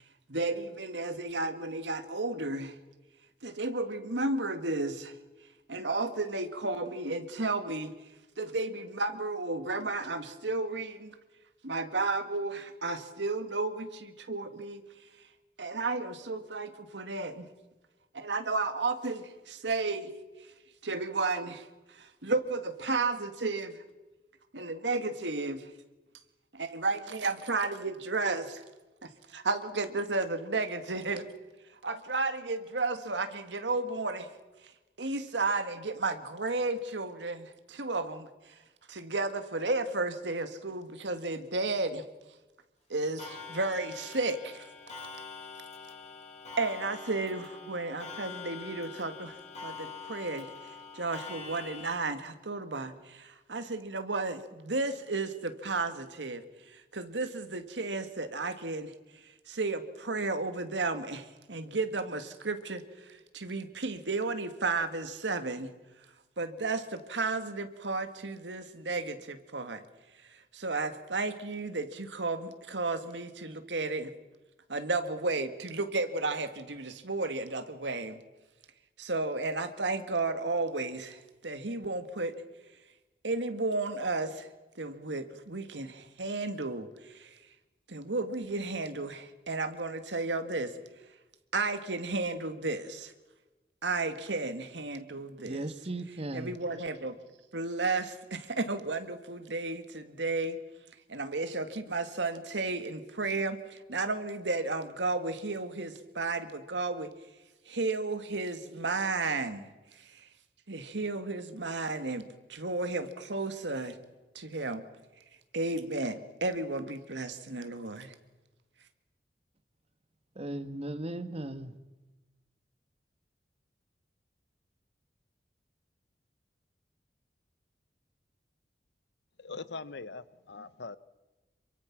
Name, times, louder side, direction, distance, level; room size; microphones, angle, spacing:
voice 1, 0.3-2.8 3.4-5.2 5.7-7.9 8.4-11.2 11.6-14.8 15.6-17.5 18.1-20.1 20.8-23.8 24.5-25.7 26.5-28.6 29.0-31.3 31.8-34.3 35.0-38.3 38.9-42.0 42.9-44.7 46.6-49.3 49.6-56.4 56.7-58.9 59.5-65.7 66.4-69.8 70.3-74.1 74.7-78.2 79.0-82.3 83.2-84.5 84.8-87.4 87.9-90.7 91.5-93.1 93.8-95.6 96.3-97.1 97.5-100.6 101.1-107.1 107.7-109.7 110.1-110.2 110.7-114.0 114.4-114.8 115.5-118.1, right 3 dB, 90° right, 1.9 m, -33 dB
Clock, 43.2-51.9, left 4 dB, 40° left, 5.3 m, -44 dB
voice 2, 95.4-96.6 120.3-121.7, right 1 dB, 35° right, 1.3 m, -37 dB
voice 3, 129.4-131.0, left 4 dB, 70° left, 0.8 m, -41 dB
27.0 x 23.5 x 6.1 m
head